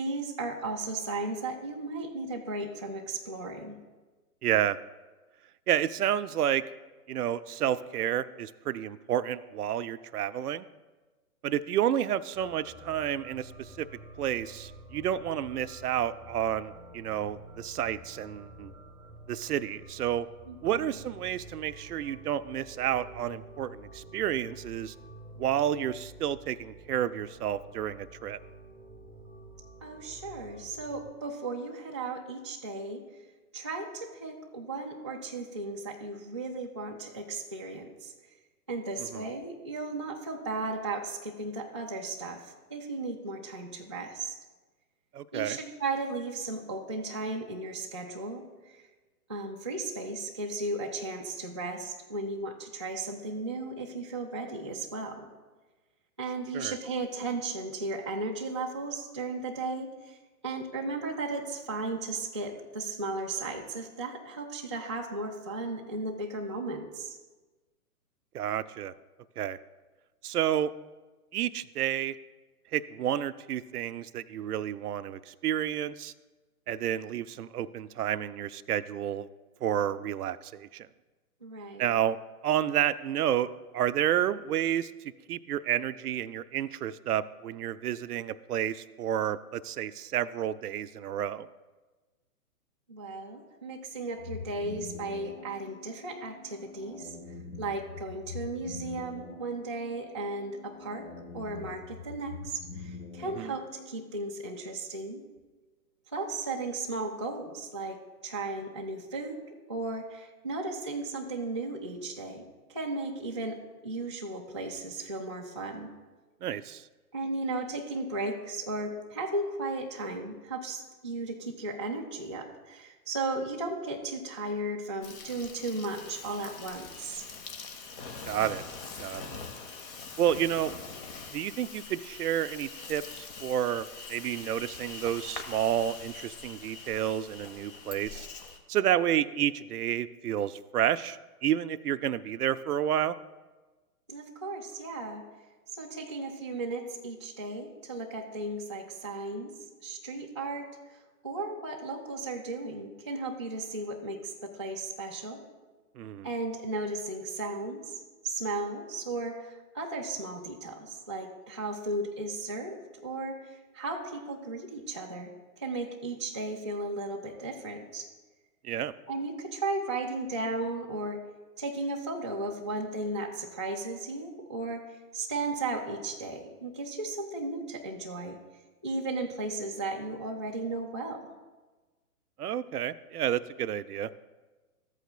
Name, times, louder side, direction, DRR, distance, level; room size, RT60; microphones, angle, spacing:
voice 1, 0.0-3.8 20.5-21.0 29.8-33.0 33.5-38.1 38.7-44.4 45.3-48.8 49.3-55.3 56.2-67.2 81.4-81.9 92.9-97.2 97.6-101.1 101.3-105.2 106.1-115.9 117.1-127.2 144.1-145.2 145.7-149.5 149.8-151.0 151.2-155.4 156.2-168.1 169.1-171.2 171.6-178.4 178.8-181.3, right 2 dB, 20° right, -4 dB, 0.3 m, -35 dB
voice 2, 4.4-4.8 5.7-6.6 7.1-10.6 11.4-13.9 14.2-18.7 19.3-20.3 20.6-24.9 25.4-28.4 39.1-39.2 45.1-45.6 56.5-56.8 68.3-68.9 69.4-69.6 70.2-70.7 71.3-72.1 72.7-76.1 76.7-79.3 79.6-80.9 81.8-82.2 82.4-83.5 83.7-84.9 85.3-91.5 103.4-103.5 116.4-116.8 128.3-128.6 129.0-129.4 130.2-130.7 131.3-138.3 138.7-143.2 156.0-156.3 168.6-168.9 182.4-184.1, right 11 dB, 80° right, 13 dB, 0.5 m, -30 dB
sound 1, 12.3-31.1, right 1 dB, 5° right, 0.9 m, -49 dB
sound 2, 94.2-104.2, left 4 dB, 60° left, 1.5 m, -45 dB
Insect, 125.0-138.6, left 4 dB, 35° left, 1.0 m, -43 dB
14.0 x 8.3 x 2.2 m, 1.2 s
hypercardioid pair, 135°, 45 cm